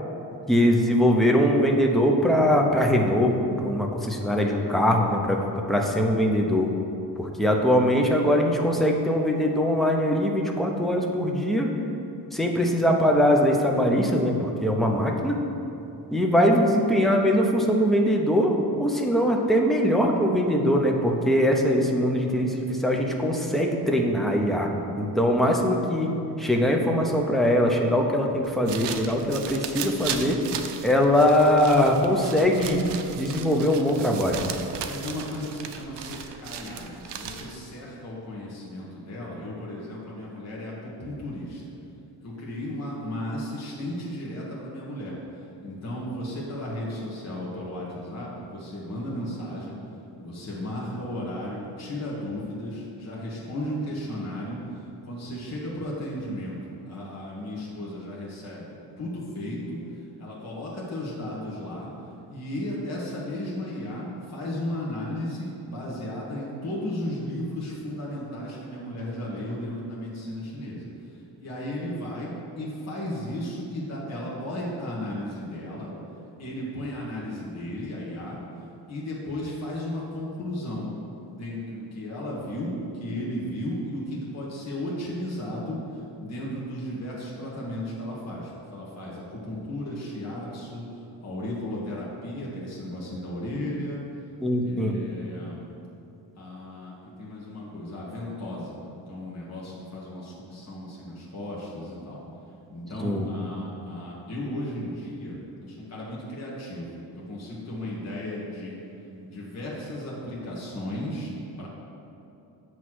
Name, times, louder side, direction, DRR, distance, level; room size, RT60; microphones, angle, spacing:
voice 1, 0.5-6.7 7.2-11.7 12.3-15.4 16.1-24.7 25.0-26.1 26.4-30.4 30.8-32.9 33.2-34.4 94.4-94.9 103.0-103.2, equal, ahead, 0 dB, 0.5 m, -22 dB
sound 1, 28.4-37.7, right 8 dB, 70° right, 0.5 m, -37 dB
voice 2, 34.8-41.6 42.2-45.2 45.6-49.8 50.2-56.6 56.8-59.8 60.2-61.9 62.3-75.9 76.4-78.4 78.9-80.9 81.2-94.0 94.6-95.7 96.4-102.2 102.7-108.7 109.2-111.3 111.6-111.7, left 1 dB, 40° left, -5 dB, 1.2 m, -35 dB
7.5 x 3.1 x 6.1 m, 2.9 s
wide cardioid pair, 145°, 42 cm